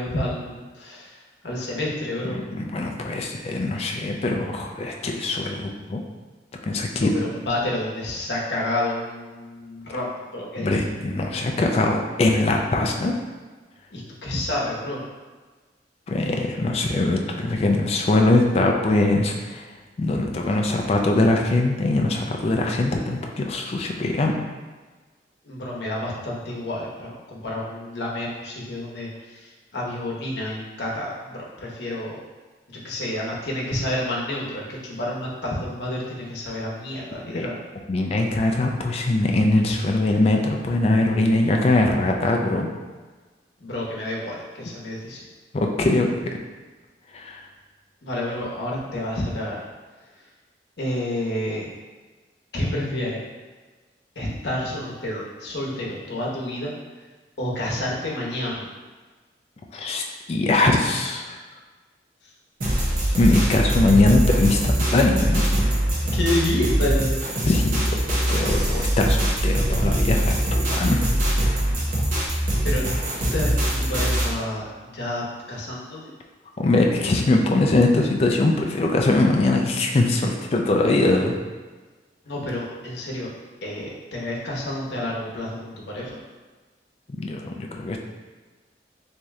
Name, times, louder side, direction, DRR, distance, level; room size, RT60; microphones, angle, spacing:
voice 1, 0.0-2.4 6.9-10.8 13.9-15.0 25.4-32.2 32.7-37.5 43.6-45.2 48.0-49.6 50.8-51.7 52.5-53.2 54.2-56.7 57.4-58.6 66.1-67.3 72.6-72.8 73.2-76.1 82.2-83.3 83.6-86.2, left 1 dB, 75° left, -4 dB, 0.8 m, -29 dB
voice 2, 2.5-6.0 6.6-7.1 10.6-13.1 16.1-19.6 20.0-24.3 37.3-37.5 37.9-42.7 45.5-46.1 47.1-47.4 59.7-60.0 60.3-61.4 63.2-65.4 67.5-67.8 68.3-71.1 76.6-81.3 87.2-88.0, left 2 dB, 35° left, 1 dB, 0.3 m, -21 dB
sound 1, 62.6-74.3, right 1 dB, 45° right, 0.7 m, -22 dB
3.2 x 2.7 x 3.5 m, 1.3 s
head